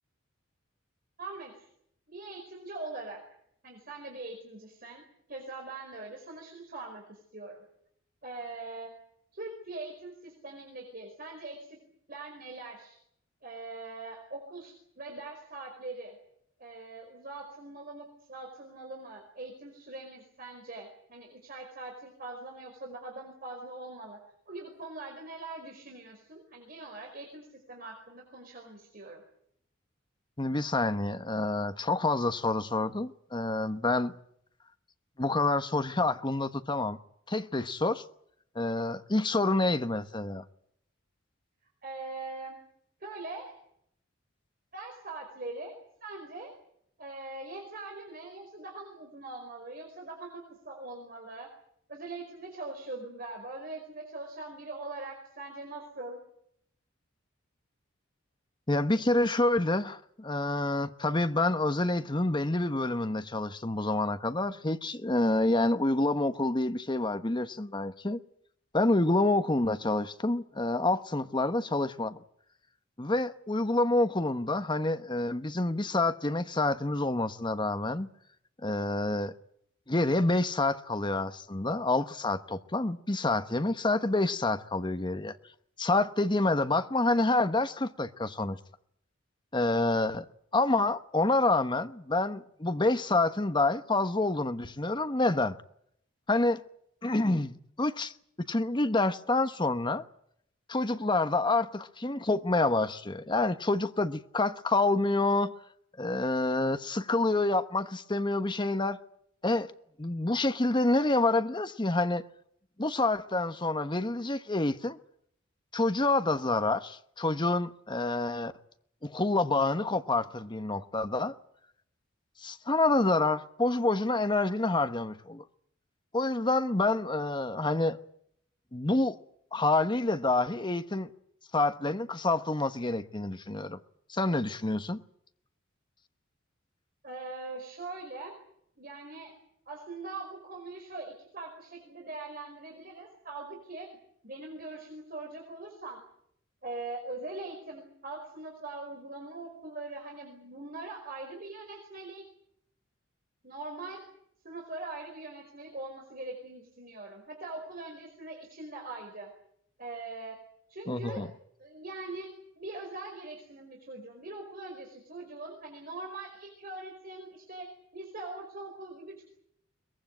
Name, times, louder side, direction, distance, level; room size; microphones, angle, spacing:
voice 1, 1.2-1.7 2.1-3.2 3.6-5.0 5.3-7.6 8.2-8.9 9.3-11.8 12.1-13.0 13.4-16.2 16.6-24.2 24.5-29.2 41.8-42.6 43.0-43.5 44.7-45.7 46.0-46.5 47.0-51.5 51.9-56.2 137.0-138.3 138.8-139.3 139.7-143.9 144.2-146.0 146.6-152.2 153.4-154.0 154.4-159.3 159.8-160.4 160.7-161.2 161.6-162.3 162.5-167.7 167.9-169.2, right 2 dB, 45° right, 5.0 m, -42 dB
voice 2, 30.4-34.1 35.2-37.0 37.3-38.0 38.5-40.4 58.7-68.2 68.7-72.2 73.0-78.1 78.6-79.3 79.9-85.3 85.8-88.6 89.5-90.2 90.5-95.5 96.3-96.6 97.0-98.1 98.5-100.0 100.7-105.5 106.0-109.0 109.4-109.7 110.0-112.2 112.8-115.0 115.7-118.5 119.0-121.3 122.4-125.4 126.1-128.0 128.7-129.2 129.5-131.1 131.5-133.8 134.1-135.0 160.9-161.3, left 2 dB, 25° left, 1.1 m, -28 dB
23.0 x 20.0 x 9.1 m
head